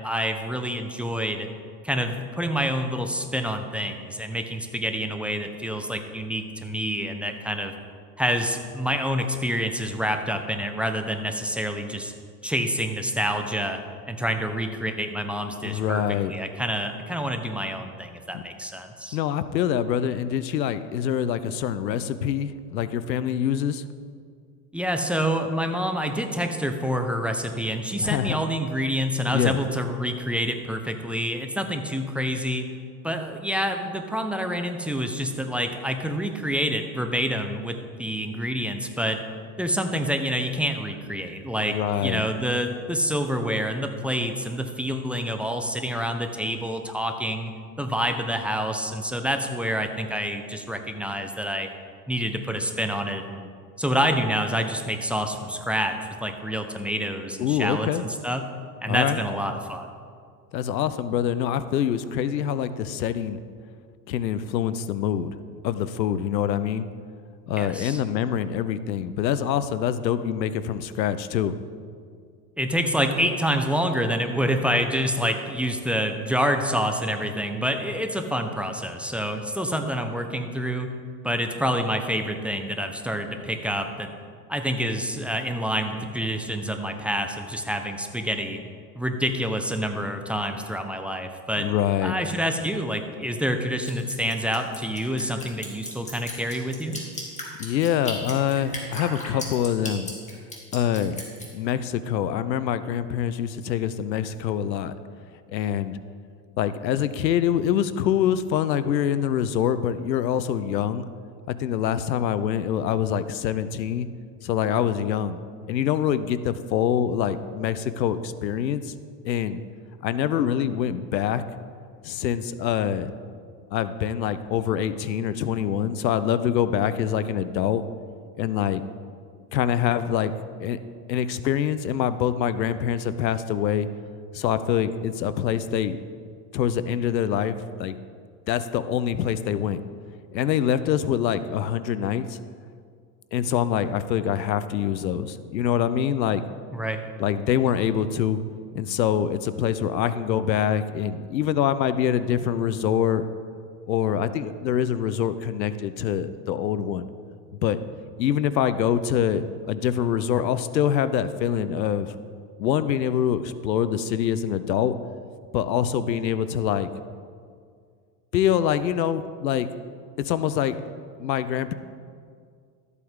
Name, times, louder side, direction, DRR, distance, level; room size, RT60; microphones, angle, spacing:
voice 1, 0.0-1.5 1.8-7.7 8.2-12.1 12.4-13.8 14.1-19.2 24.7-32.7 33.0-39.2 39.6-47.5 47.8-51.7 52.1-53.5 53.8-57.9 58.2-58.5 58.8-59.9 67.5-68.0 72.6-80.9 81.2-84.1 84.5-88.6 88.9-91.7 92.0-97.0 146.7-147.0, equal, ahead, 5 dB, 0.8 m, -27 dB
voice 2, 15.6-16.3 18.3-18.4 19.1-23.8 28.0-28.4 29.3-29.6 41.6-42.2 57.4-58.0 58.9-59.2 60.5-63.4 64.1-65.3 65.6-66.9 67.5-71.6 91.6-92.1 97.6-100.1 100.7-101.2 101.5-104.9 105.5-106.0 106.6-111.1 111.5-114.1 114.4-115.4 115.7-118.9 119.2-119.6 120.0-121.4 122.0-123.1 123.7-127.8 128.4-128.8 129.5-130.3 130.6-130.8 131.1-133.9 134.3-136.0 136.5-138.0 138.5-139.8 140.3-142.4 143.3-146.4 147.2-148.4 148.7-153.3 153.9-157.1 157.6-157.8 158.2-162.2 162.6-164.9 165.5-166.9 168.3-169.7 170.2-170.8 171.2-171.7, left 9 dB, 90° left, 14 dB, 0.6 m, -25 dB
Drip, 93.9-101.5, left 2 dB, 15° left, 2.5 m, -36 dB
13.0 x 8.2 x 3.6 m, 2.1 s
hypercardioid pair, 90°, 50 cm